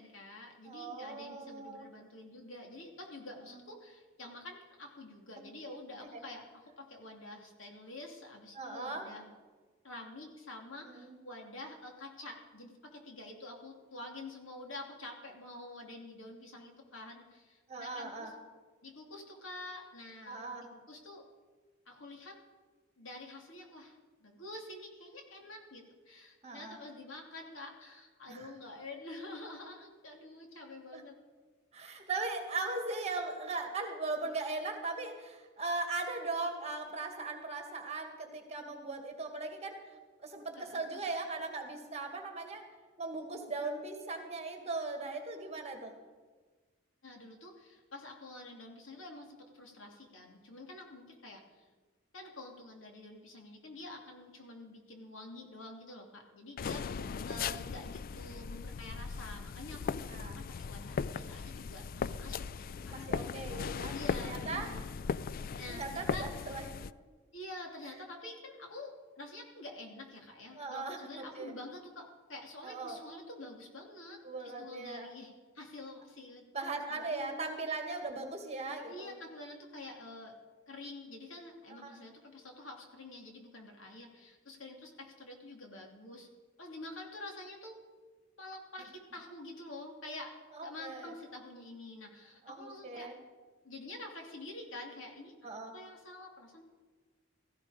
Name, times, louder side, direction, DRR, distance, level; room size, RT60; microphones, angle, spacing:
voice 1, 0.0-9.3 9.8-18.3 18.8-21.2 21.9-22.4 23.0-31.2 40.6-40.8 47.0-51.7 52.1-63.3 63.9-65.0 65.5-66.3 67.3-76.4 76.9-77.3 78.9-80.4 80.7-86.3 86.6-87.8 88.4-93.1 93.6-95.3 95.7-96.6, left 2 dB, 75° left, 2 dB, 2.9 m, -48 dB
voice 2, 0.7-1.9 3.4-3.6 8.5-9.1 10.8-11.2 17.7-18.3 20.3-20.7 26.4-26.8 28.3-28.5 30.9-31.0 31.7-39.8 40.2-42.6 43.0-46.0 60.1-60.4 62.9-64.7 65.6-66.8 70.5-71.5 72.6-73.0 74.2-75.1 76.5-79.1 81.8-81.9 90.5-91.1 92.4-93.1 95.4-95.8, right 3 dB, 35° right, 4 dB, 2.1 m, -39 dB
sound 1, 56.6-66.9, left 5 dB, 45° left, 0.3 m, -38 dB
17.0 x 15.0 x 5.1 m, 1.4 s
head